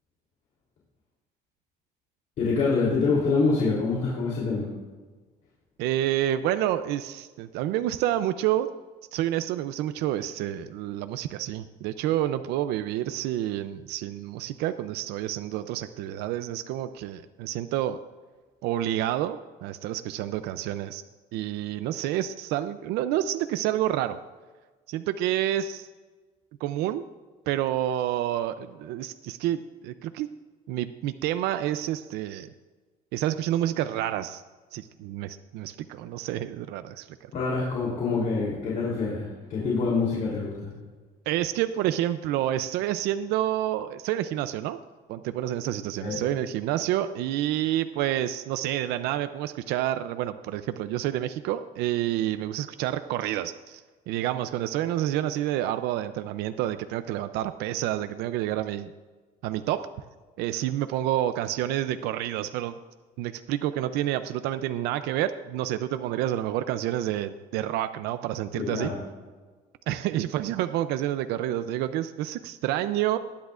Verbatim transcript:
Y Ricardo, ¿a ti te gusta la música? ¿Cómo estás con ese tema? Eh, bueno, es, a mí me gusta mucho, soy honesto, me gusta mucho este, la música, sí. De hecho, no puedo vivir sin, sin música cuando estoy haciendo otras actividades. Es como que me siento obligado a estar escuchando canciones. Y no sé, es algo, no, no siento que sea algo raro. Siento que es común, pero es, es que eh, creo que mi, mi tema es este, estar escuchando músicas raras. Sí, me, me explico, no sé, es raro explicarlo. Raras, como, como que, ¿qué te refieres? ¿Qué tipo de música te gusta? Es que, por ejemplo, estoy haciendo, estoy en el gimnasio, ¿no? Pon- Te pones en esta situación, estoy en el gimnasio y pues, no sé, de la nada me pongo a escuchar, bueno, por ejemplo, yo soy de México y me gusta escuchar corridos. Y digamos, cuando estoy en una sesión así de ardua de entrenamiento, de que tengo que levantar pesas, de que tengo que llegar a mi, a mi top, eh, sí me pongo canciones de corridos, pero me explico que no tiene absolutamente nada que ver. No sé, tú te pondrías a lo mejor canciones de, de rock, ¿no? Para Sí, sentirte así. claro. Y pues yo me pongo canciones de corridos. Digo que es, es extraño,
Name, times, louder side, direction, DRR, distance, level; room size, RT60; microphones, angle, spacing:
voice 1, 2.4-4.7 37.3-40.7 46.0-46.2 68.5-69.0, left 4 dB, 50° left, -5 dB, 3.2 m, -26 dB
voice 2, 5.8-8.7 9.1-18.0 18.6-21.0 21.3-24.2 24.9-25.9 26.6-27.0 27.5-30.3 30.7-32.5 33.1-34.4 34.7-37.3 41.3-44.8 45.1-58.9 59.4-59.8 60.4-62.7 63.2-68.9 69.9-73.2, right 12 dB, 85° right, 11 dB, 0.5 m, -29 dB
20.0 x 10.5 x 2.5 m, 1.4 s
cardioid pair, 155°, 16 cm